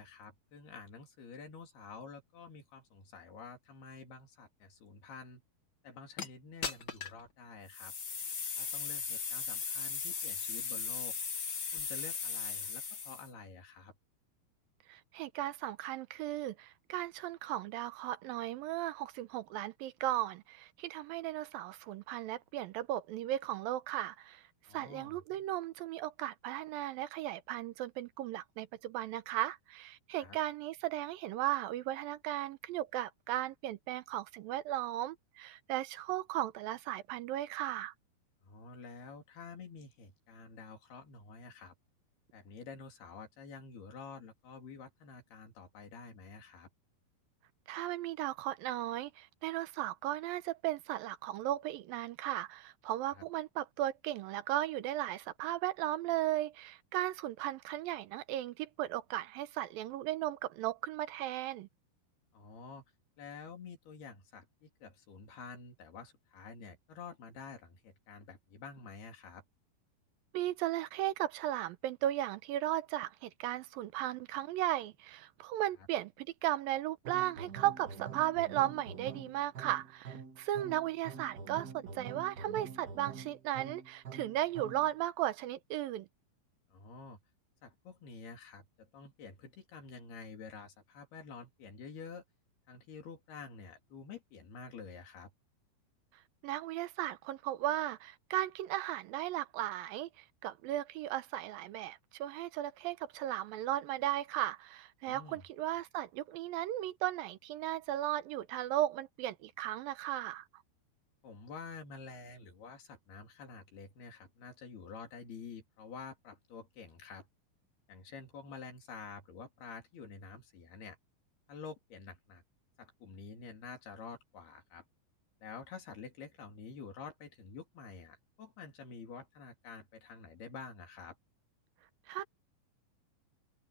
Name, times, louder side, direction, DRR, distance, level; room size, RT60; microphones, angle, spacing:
voice 1, 0.0-5.4 5.8-7.9 8.6-11.1 11.7-13.9 24.7-25.2 30.2-30.4 38.4-41.7 42.3-46.7 62.3-62.8 63.2-69.4 75.8-75.9 86.7-87.2 87.6-92.2 92.7-95.3 105.0-105.4 111.2-117.3 117.9-121.0 121.5-122.4 122.8-124.8 125.4-131.2, left 5 dB, 80° left, 5.6 m, -49 dB
sound 1, 6.2-6.3 6.6-7.2 7.7-13.3, left 6 dB, 40° left, 1.7 m, -37 dB
voice 2, 14.9-24.4 24.7-37.9 47.7-61.7 70.3-86.1 96.4-110.4 132.1-132.2, right 14 dB, 80° right, 2.4 m, -36 dB
sound 2, 77.0-84.9, right 6 dB, 50° right, 1.2 m, -46 dB
open air
omnidirectional pair, 4.4 m